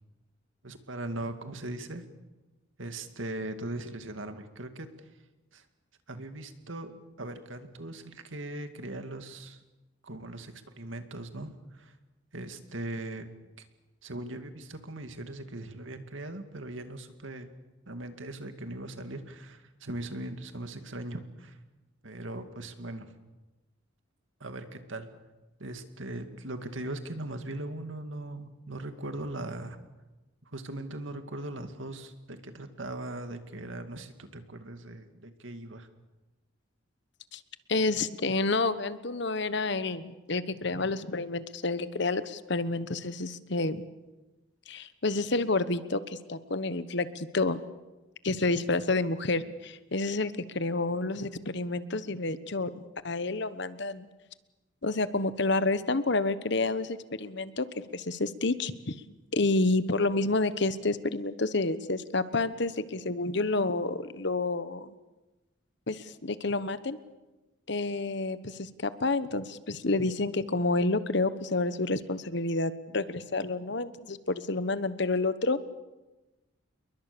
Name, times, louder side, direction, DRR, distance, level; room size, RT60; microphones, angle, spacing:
voice 1, 0.6-2.0 2.8-4.9 5.5-5.6 6.1-9.6 10.0-11.9 12.3-13.3 13.6-13.7 14.0-17.5 17.9-21.6 22.0-23.1 24.4-25.1 25.6-29.8 30.5-35.9, right 1 dB, 75° right, 8 dB, 2.3 m, -39 dB
voice 2, 37.7-43.8 44.7-47.6 48.2-54.1 54.8-57.6 57.9-59.0 59.3-64.9 65.9-67.0 67.7-75.6, left 3 dB, 60° left, 13 dB, 1.2 m, -29 dB
28.5 x 22.5 x 6.9 m, 1.1 s
head